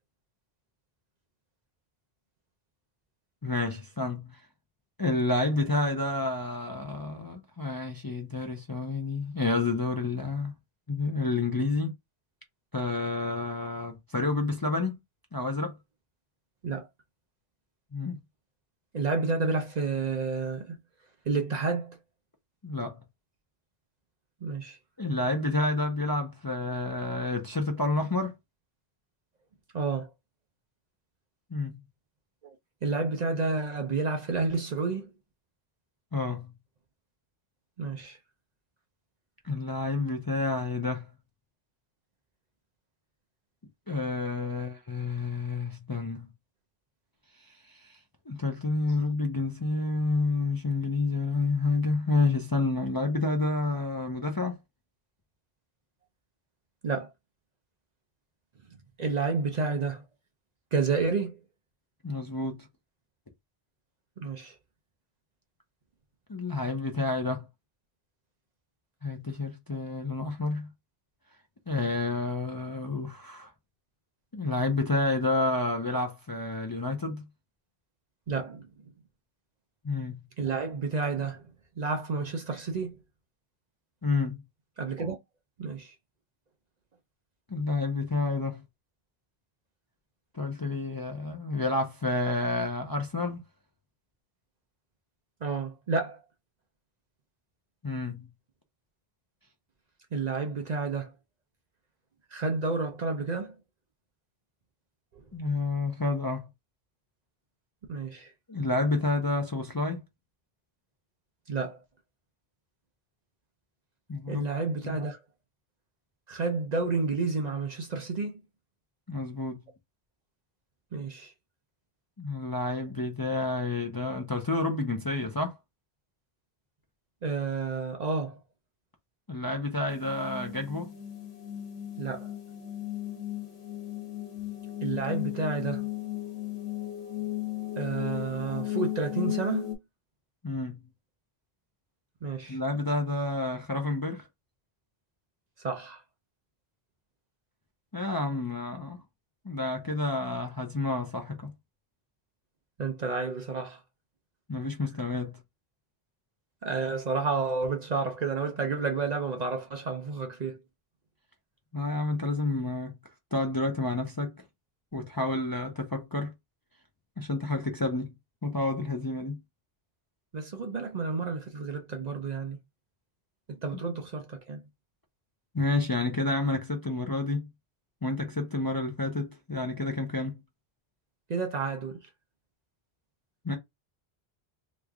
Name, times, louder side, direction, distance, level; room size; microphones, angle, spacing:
voice 1, 3.4-4.4 5.0-10.5 10.9-11.9 12.7-15.0 15.3-15.8 17.9-18.2 22.6-23.0 25.0-28.4 31.5-31.8 36.1-36.5 39.4-41.1 43.9-46.3 47.7-48.0 48.3-54.6 62.0-62.7 66.3-67.5 69.0-70.7 71.7-73.5 74.3-77.2 79.8-80.2 84.0-84.4 87.5-88.6 90.3-93.4 97.8-98.3 105.3-106.5 108.5-110.0 114.1-114.4 114.8-115.0 119.1-119.6 122.2-125.5 129.3-130.9 140.4-140.8 142.5-144.3 147.9-149.0 149.4-151.5 154.5-155.4 161.7-163.0 163.3-164.3 164.9-166.3 167.2-168.1 168.4-169.4 175.5-177.5 178.0-180.4 183.4-183.6, left 3 dB, 30° left, 0.5 m, -29 dB
voice 2, 18.9-20.8 21.3-22.0 24.4-24.8 29.7-30.1 32.4-32.5 32.8-35.1 37.8-38.2 56.8-57.1 59.0-60.1 60.7-61.4 64.2-64.6 78.3-78.7 80.4-81.4 81.8-83.0 84.8-85.2 85.6-85.9 95.4-96.2 100.1-101.1 102.3-103.5 105.1-105.2 107.9-108.3 111.5-111.8 114.3-115.2 116.3-118.4 120.9-121.3 127.2-128.4 132.0-132.3 134.8-135.9 137.8-139.7 142.2-142.6 145.6-146.0 152.8-153.8 156.6-160.6 170.3-172.6 173.5-174.6 181.3-182.1, right 4 dB, 50° right, 0.6 m, -30 dB
sound 1, 129.9-139.7, left 14 dB, 80° left, 1.3 m, -35 dB
3.1 x 2.4 x 3.5 m
omnidirectional pair, 1.0 m